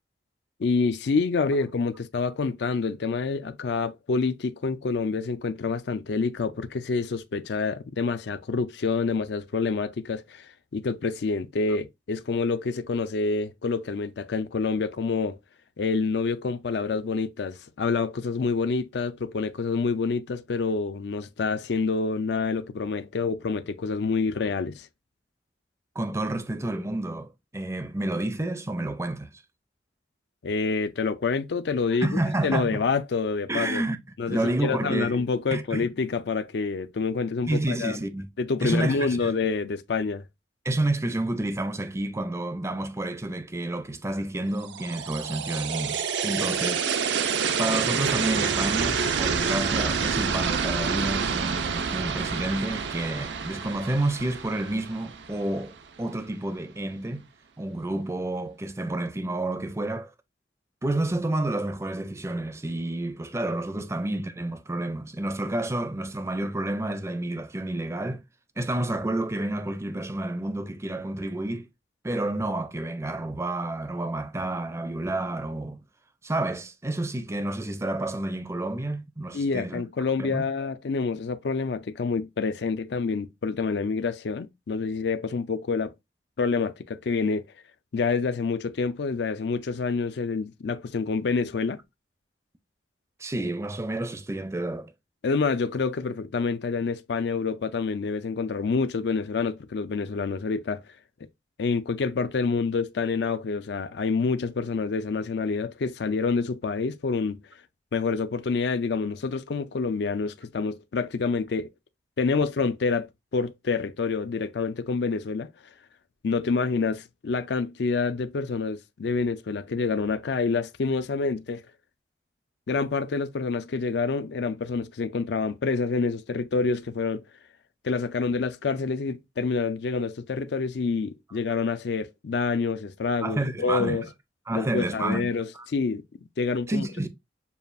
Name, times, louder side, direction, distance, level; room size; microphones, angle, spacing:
voice 1, 0.6-15.4 15.8-24.9 30.4-33.8 34.2-38.0 38.4-40.2 79.3-85.9 86.4-87.4 87.9-91.8 95.2-100.8 101.6-107.4 107.9-111.7 112.2-115.5 116.2-121.6 122.7-127.2 127.8-134.1 134.5-136.0 136.4-136.9, left 4 dB, 65° left, 0.4 m, -27 dB
voice 2, 26.0-29.3 32.0-32.8 33.5-34.0 34.3-35.2 35.5-35.9 37.5-38.3 38.6-39.3 40.6-47.2 47.6-57.3 57.6-60.1 60.8-68.2 68.6-71.7 72.0-75.8 76.2-79.8 80.2-80.4 93.2-94.9 133.2-134.0 134.5-135.7 136.7-137.1, right 1 dB, 15° right, 0.5 m, -30 dB
sound 1, 44.6-55.7, right 6 dB, 75° right, 0.5 m, -28 dB
7.0 x 2.4 x 2.5 m
head